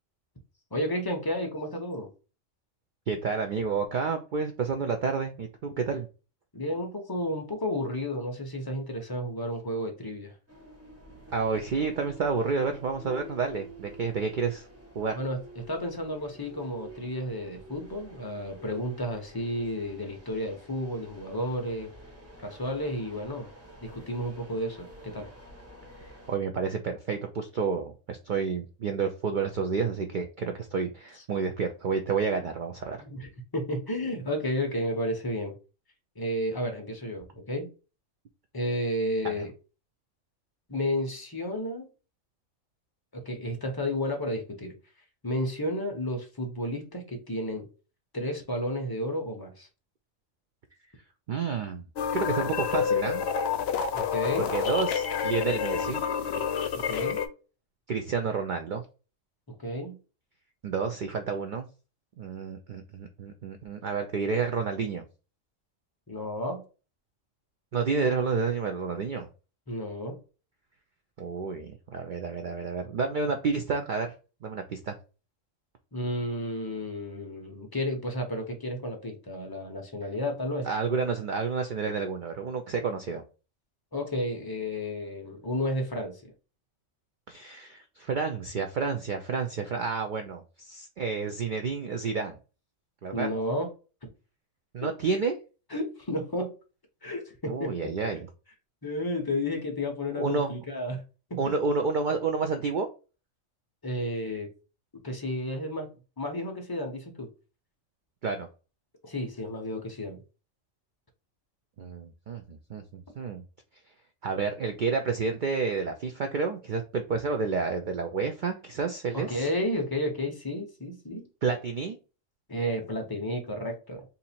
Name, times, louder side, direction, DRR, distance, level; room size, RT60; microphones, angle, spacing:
voice 1, 0.7-2.1 6.5-10.3 15.1-21.9 22.4-23.5 23.8-25.3 33.0-35.6 36.2-37.7 38.5-39.5 40.7-41.9 43.1-44.7 45.2-47.7 48.1-49.7 53.9-54.5 56.7-57.2 59.5-60.0 66.1-66.6 69.7-70.2 75.9-80.7 83.9-86.3 93.1-93.7 94.0-94.1 94.8-95.2 95.7-96.5 97.0-97.9 98.8-101.0 101.3-101.5 103.8-104.5 105.0-105.9 106.2-107.3 109.0-110.2 119.1-121.2 122.5-124.0, equal, 25° left, 3 dB, 0.5 m, -32 dB
voice 2, 3.1-6.1 11.3-14.7 15.0-15.2 26.0-33.0 39.2-39.5 51.3-51.8 52.1-53.2 54.5-56.0 57.9-58.9 60.6-61.7 62.2-65.0 67.7-69.3 71.2-74.1 74.4-74.9 80.7-83.2 87.3-92.4 93.0-93.3 94.7-95.4 97.5-98.3 100.2-100.5 101.4-102.9 108.2-108.5 111.8-113.4 114.2-119.5 121.4-122.0, right 5 dB, 75° right, 5 dB, 0.4 m, -30 dB
sound 1, 10.5-26.4, equal, 15° right, 0.9 m, -49 dB
sound 2, 52.0-57.3, left 7 dB, 60° left, 0.7 m, -28 dB
2.8 x 2.7 x 4.1 m, 0.33 s
omnidirectional pair, 1.4 m